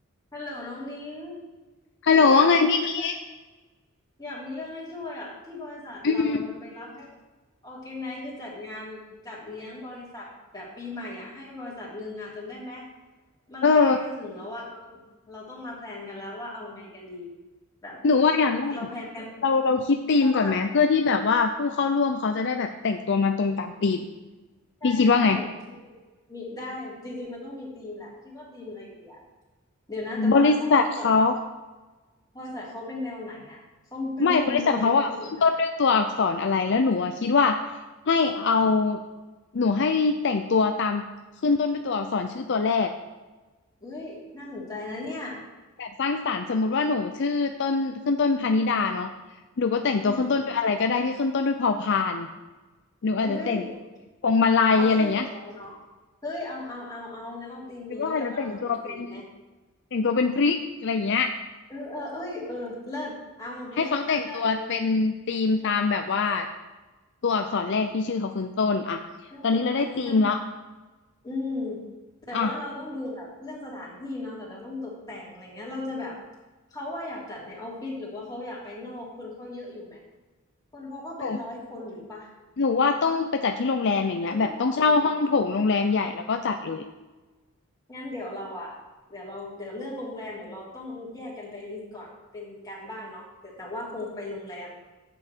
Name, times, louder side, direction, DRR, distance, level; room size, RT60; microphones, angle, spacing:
voice 1, 0.3-1.4 2.1-3.1 4.2-7.1 7.6-12.9 13.5-17.3 17.8-18.0 18.7-19.3 20.2-20.5 24.8-25.9 26.3-29.2 29.9-31.3 32.3-33.6 33.9-35.5 43.8-45.4 50.0-50.3 53.2-53.8 54.8-55.7 56.2-59.3 61.7-64.7 69.3-70.3 71.2-71.9 72.3-76.2 76.7-80.0 80.7-82.3 84.2-85.0 87.9-88.8 89.1-94.8, left 2 dB, 20° left, -5 dB, 3.0 m, -37 dB
voice 2, 2.0-3.1 6.0-6.4 13.6-14.0 18.0-18.8 19.4-24.1 24.8-25.4 30.2-31.3 34.2-35.1 35.4-37.6 38.1-39.0 39.5-41.0 41.4-42.9 45.8-49.1 49.6-52.3 53.0-53.6 54.2-55.3 57.9-59.2 59.9-61.3 63.8-66.5 67.2-69.0 69.4-70.4 72.3-72.5 81.2-81.4 82.6-86.9, left 4 dB, 55° left, 6 dB, 0.5 m, -23 dB
11.0 x 8.0 x 4.5 m, 1.2 s
head